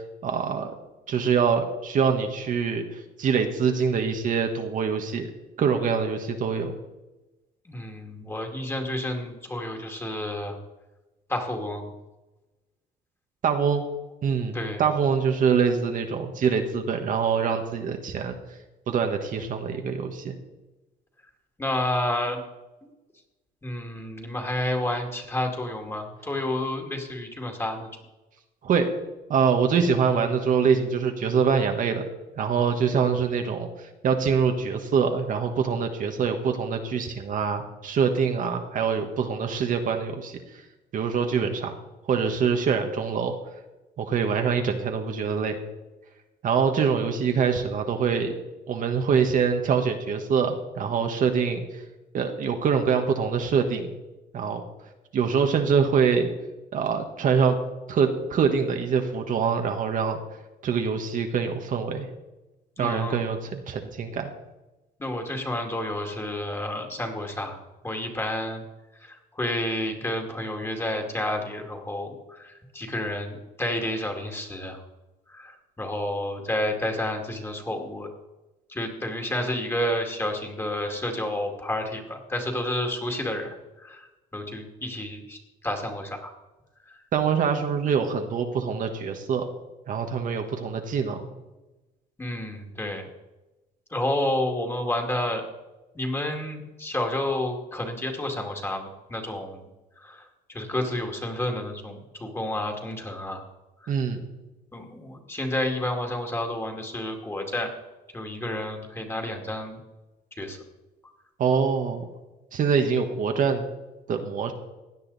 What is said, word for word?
啊、就是要需要你去积累资金的一些赌博游戏，各种各样的游戏都有。嗯，我印象最深桌游就是大富翁。大富翁，嗯，对，大富翁就是类似那种积累资本，然后让自己的钱不断的提升的一个游戏。那嗯，你们还玩其他桌游吗？桌游类似于剧本杀那种。会，呃，我最喜欢玩的这种类型就是角色扮演类的，然后就像是那种要进入角色，然后不同的角色有不同的剧情啊、设定啊，还有有不同的世界观的游戏，比如说剧本杀，或者是血染钟楼，我可以玩上一整天都不觉得累。然后这种游戏一开始呢，都会我们会先挑选角色，然后设定，呃，有各种各样不同的设定，然后有时候甚至会呃穿上特特定的一些服装，然后让这个游戏更有氛围，让人更嗯，有沉沉浸感。那我最喜欢的桌游是三国杀。我一般会跟朋友约在家里，然后几个人带一点小零食，然后再带上自己的宠物，就等于像是一个小型的社交 party 吧，但是都是熟悉的人，然后就一起打三国杀。三国杀是不是有很多不同的角色，然后他们有不同的技能？嗯，对。然后我们玩的，你们小时候可能接触过三国杀吧？那种就是各自有身份的那种主公啊、忠臣啊。嗯。嗯，我现在一般玩三国杀都玩的是国战，就一个人可以拿两张角色。哦，现在已经有国战的模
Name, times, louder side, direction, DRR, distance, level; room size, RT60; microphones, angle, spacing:
voice 1, 0.2-0.7 1.1-5.3 5.6-6.7 13.4-13.8 14.2-18.3 18.9-20.3 28.6-28.9 29.3-32.0 32.4-40.6 40.9-41.7 42.1-43.3 44.0-45.6 46.4-48.3 48.7-51.8 52.1-53.9 54.3-54.6 55.1-56.3 56.7-57.6 57.9-60.2 60.6-62.1 62.8-64.3 87.1-89.5 89.9-91.3 103.9-104.2 111.4-112.1 112.5-113.7 114.1-114.5, right 6 dB, 50° right, 5 dB, 1.4 m, -24 dB
voice 2, 7.7-10.6 11.3-11.9 14.5-14.8 21.6-22.4 23.6-27.9 62.8-63.2 65.0-67.6 67.8-68.6 69.0-74.8 75.3-78.1 78.7-85.4 85.6-86.3 86.9-87.0 92.2-93.1 93.9-95.4 95.9-99.6 100.0-103.5 103.8-103.9 104.7-107.7 108.1-109.8 110.4-110.6, left 1 dB, 15° left, 3 dB, 2.4 m, -30 dB
16.5 x 9.7 x 4.1 m, 1.1 s
cardioid pair, 110°, 17 cm